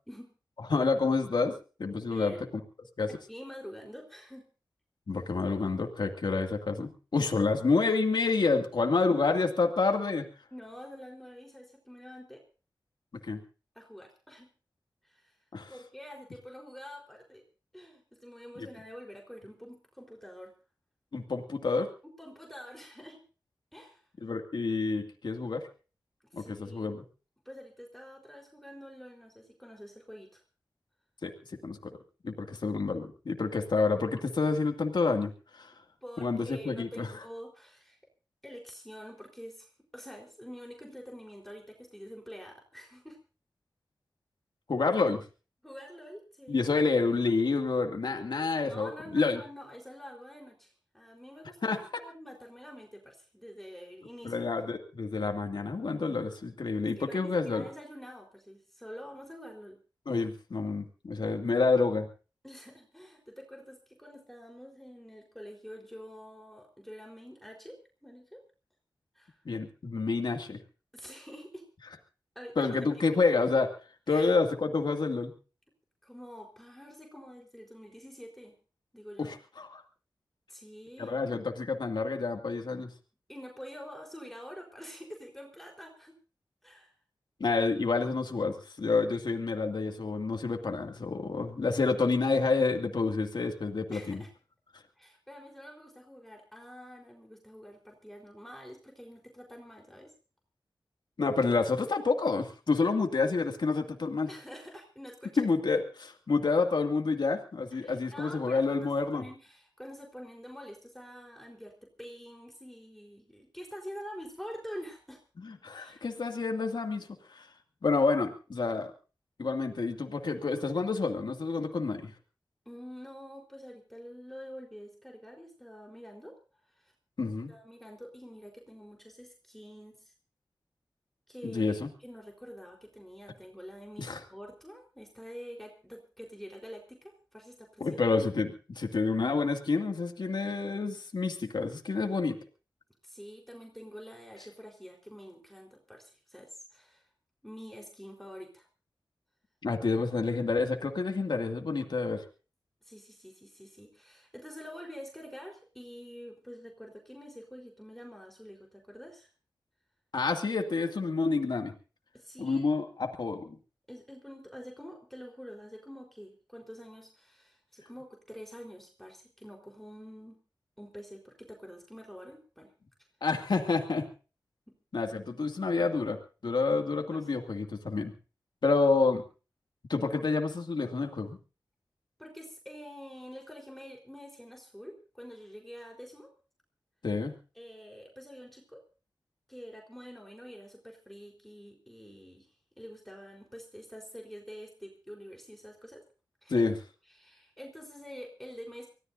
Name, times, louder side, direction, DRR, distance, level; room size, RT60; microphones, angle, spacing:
voice 1, 0.7-2.3 3.0-3.1 5.1-10.3 13.2-13.4 15.5-15.7 18.6-18.7 21.1-21.9 24.2-25.7 26.3-27.0 31.2-31.3 31.6-32.0 32.2-35.7 36.2-37.1 44.7-45.2 46.5-49.4 51.6-51.8 54.2-57.6 60.1-62.1 69.5-70.6 72.6-73.7 74.1-75.3 79.2-79.8 81.0-82.9 87.4-94.2 101.2-104.3 105.4-109.2 115.4-117.5 117.8-118.9 119.4-122.1 127.2-127.5 131.4-131.9 134.0-134.2 137.8-142.4 149.6-152.2 160.1-161.7 162.4-163.6 173.2-174.1 174.9-176.2 176.4-178.1 178.6-179.2 179.9-181.4 187.0-187.3 196.5-196.7, left 4 dB, 70° left, 3 dB, 2.4 m, -29 dB
voice 2, 2.1-2.4 3.1-4.5 10.5-12.4 13.7-14.5 15.0-15.4 15.7-17.4 17.7-20.5 22.2-23.2 23.7-24.1 26.3-26.9 27.4-30.4 36.0-38.0 38.4-43.2 45.6-46.6 48.6-54.5 56.8-59.8 62.4-68.4 69.1-69.4 70.9-71.6 72.3-73.0 74.1-74.3 76.0-78.6 78.9-79.4 80.5-81.2 83.3-86.1 86.6-86.9 93.9-94.3 95.0-100.1 104.3-105.5 107.7-115.2 115.7-116.0 122.7-126.4 126.7-126.9 127.5-130.1 131.3-138.0 143.0-147.1 147.4-148.7 152.8-159.3 162.1-162.7 163.9-170.4 170.8-172.7 174.7-174.8 176.8-177.3 182.2-186.3 187.5-188.8 189.5-196.0 196.4-196.7 197.1-198.9, equal, 5° left, 0 dB, 4.3 m, -47 dB
24.5 x 17.0 x 2.7 m, 0.36 s
cardioid pair, 45°, 8 cm